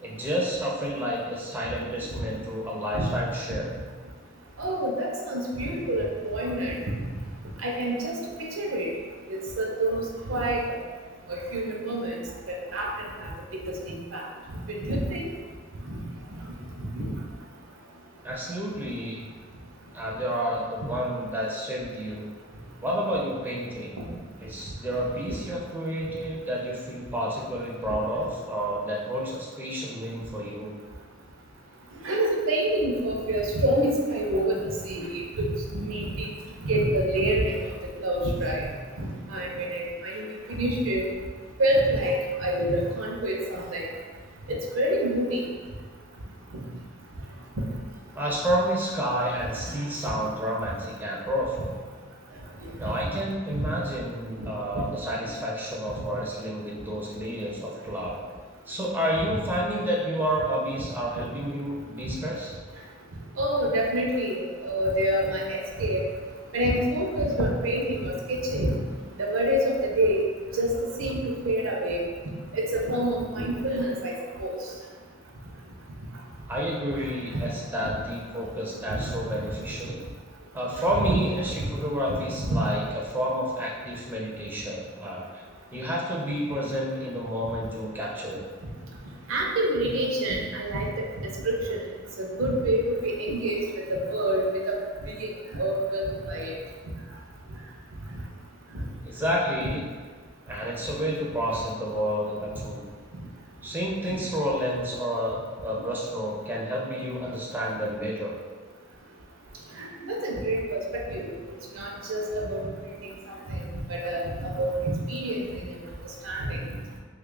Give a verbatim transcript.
It just felt like a silent testament to a lifetime share. Oh, that sounds beautiful and poignant. I can just picture it with those quiet or human moments that often have the biggest impact. Don't you think? Absolutely, uh, there are the one that stayed with you. What about your painting? Is there a piece you have created that you feel particularly proud of or that holds a special meaning for you? I was painting of a stormy sky over the sea. It took me weeks to get the layering of the clouds right. And when I finally finished it, felt like I would have conquered something. It's very moving. A stormy sky and sea sound romantic and powerful. Now I can imagine uh, the satisfaction of wrestling with those layers of cloud. So are you finding that your hobbies are helping you de-stress? Oh, definitely. Uh, they are my escape. When I'm focused on painting or sketching, the worries of the day just seem to fade away. It's a form of mindfulness, I suppose. I agree as that deep focus are so beneficial. Uh, for me, street photography is like a form of active meditation. Uh, you have to be present in the moment to capture it. Active meditation, I like that description. It's a good way to be engaged with the world without being overwhelmed by it. Exactly, and it's a way to process the world uh, too. Seeing things through a lens or a, a brushstroke can help you understand them better. That's a great perspective. It's not just about creating something, but uh, about experiencing and understanding.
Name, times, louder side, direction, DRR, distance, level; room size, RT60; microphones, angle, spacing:
voice 1, 0.0-3.7 18.2-19.2 19.9-22.3 22.8-24.0 24.4-30.8 48.1-51.8 52.8-58.2 58.7-62.5 76.5-80.0 80.5-85.4 85.7-88.5 99.1-99.8 100.5-102.8 103.6-108.4, equal, 10° right, -4 dB, 0.4 m, -30 dB
voice 2, 4.6-6.7 7.6-8.9 9.3-10.8 11.3-12.2 12.7-12.9 13.2-13.3 14.1-14.2 14.7-15.3 15.9-16.0 16.8-17.1 25.3-25.4 32.0-36.3 36.6-37.6 38.0-38.7 39.0-41.1 41.6-42.1 42.4-43.9 44.5-45.4 52.6-52.7 53.0-53.1 53.5-53.7 54.7-54.8 56.0-56.1 62.0-62.1 63.4-66.0 66.5-68.7 69.2-70.2 70.5-70.7 71.0-72.0 72.5-74.1 74.4-74.5 77.0-77.1 77.3-77.4 78.9-79.0 81.0-81.1 82.5-82.6 89.3-91.8 92.2-93.6 93.9-94.8 95.2-96.6 109.8-111.3 111.8-112.6 113.5-113.6 113.9-114.7 115.1-115.5 116.2-116.6, right 1 dB, 75° right, -1 dB, 0.6 m, -27 dB
3.0 x 2.3 x 3.7 m, 1.5 s
head